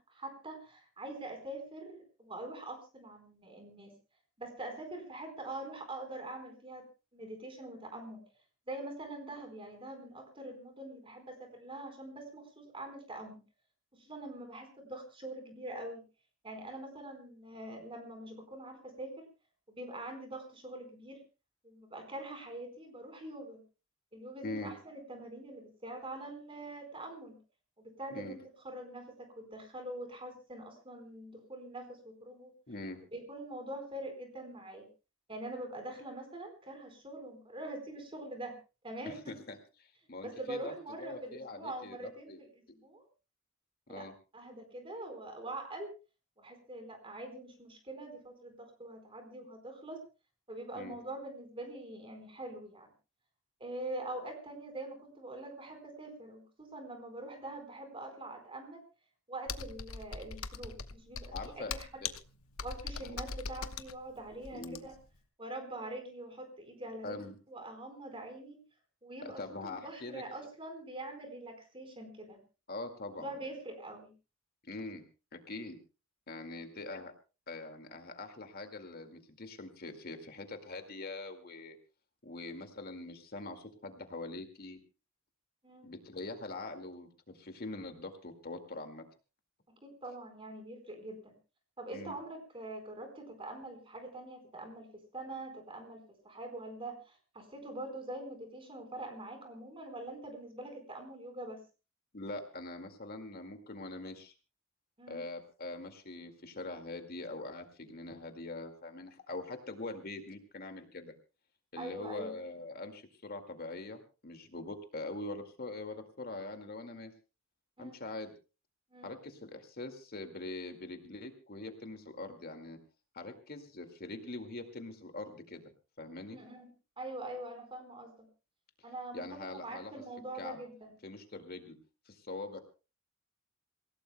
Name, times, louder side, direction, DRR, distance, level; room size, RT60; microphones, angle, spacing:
voice 1, 0.0-3.9 4.4-6.9 7.1-8.2 8.7-13.4 13.9-16.0 16.4-19.3 19.7-21.2 21.6-23.6 24.1-27.3 27.8-28.4 28.6-32.5 33.1-34.9 35.3-38.5 38.8-39.3 40.2-43.1 43.9-44.1 44.3-45.9 46.4-50.0 50.5-52.9 53.6-58.8 59.3-62.0 62.6-64.9 65.4-67.2 67.5-68.6 69.0-72.4 73.2-74.1 76.5-76.6 85.6-85.9 89.8-91.3 91.8-94.9 95.1-101.6 105.0-105.2 111.8-112.3 117.8-118.0 118.9-119.1 126.3-126.7 127.0-128.2 128.8-129.2 129.5-131.0, right 1 dB, 25° right, 6 dB, 4.3 m, -44 dB
voice 2, 24.4-24.7 28.1-28.4 32.7-33.0 39.0-40.7 41.0-42.4 43.9-44.1 50.7-51.0 61.3-61.7 62.0-62.1 63.0-63.2 64.5-64.9 67.0-67.3 69.2-70.2 72.7-73.3 74.6-75.0 75.3-75.8 76.3-77.1 77.5-81.8 82.2-84.8 85.8-89.0 91.9-92.2 102.1-104.3 105.1-111.1 111.7-117.1 117.8-118.3 119.0-122.8 123.1-125.6 126.0-126.4 129.1-129.9 130.4-130.6 131.0-131.8 132.1-132.6, left 2 dB, 45° left, 6 dB, 2.0 m, -43 dB
Computer keyboard, 59.5-65.1, left 5 dB, 80° left, 1.0 m, -41 dB
27.5 x 17.0 x 2.2 m, 0.32 s
head